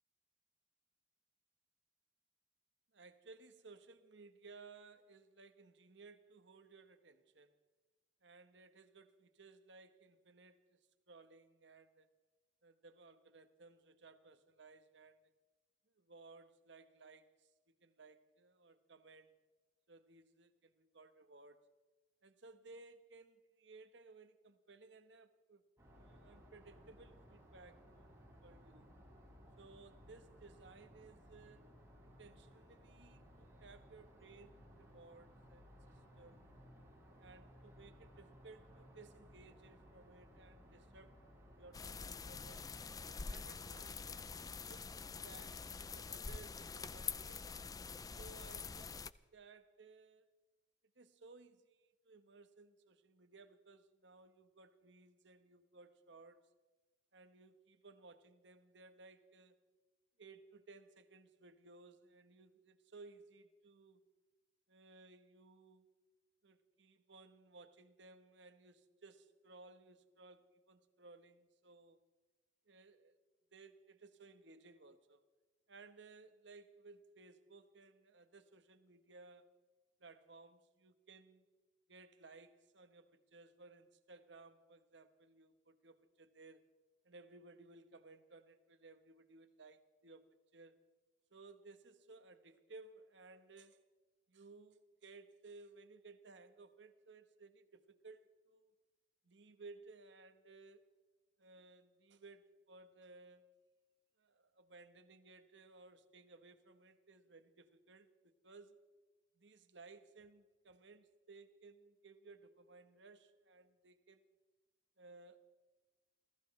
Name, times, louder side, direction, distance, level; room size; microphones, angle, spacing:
voice 1, 2.9-7.6 8.2-12.1 12.6-15.3 15.9-19.4 19.9-21.7 22.2-25.6 25.9-28.1 28.4-28.9 29.6-36.5 37.2-41.2 41.5-42.7 43.3-47.5 48.2-49.0 49.3-50.3 50.9-56.5 57.1-59.5 60.2-64.0 64.7-65.9 66.4-72.0 72.7-73.2 73.5-75.2 75.7-79.5 80.0-81.5 81.9-86.6 87.0-90.8 91.3-93.8 94.3-98.7 99.2-100.9 101.4-103.5 104.2-108.8 109.4-114.2 115.0-115.4, right 3 dB, 65° right, 1.2 m, -60 dB
sound 1, 25.8-44.2, equal, 15° right, 6.2 m, -61 dB
sound 2, 41.7-49.1, left 5 dB, 20° left, 0.4 m, -46 dB
30.0 x 14.5 x 3.2 m
head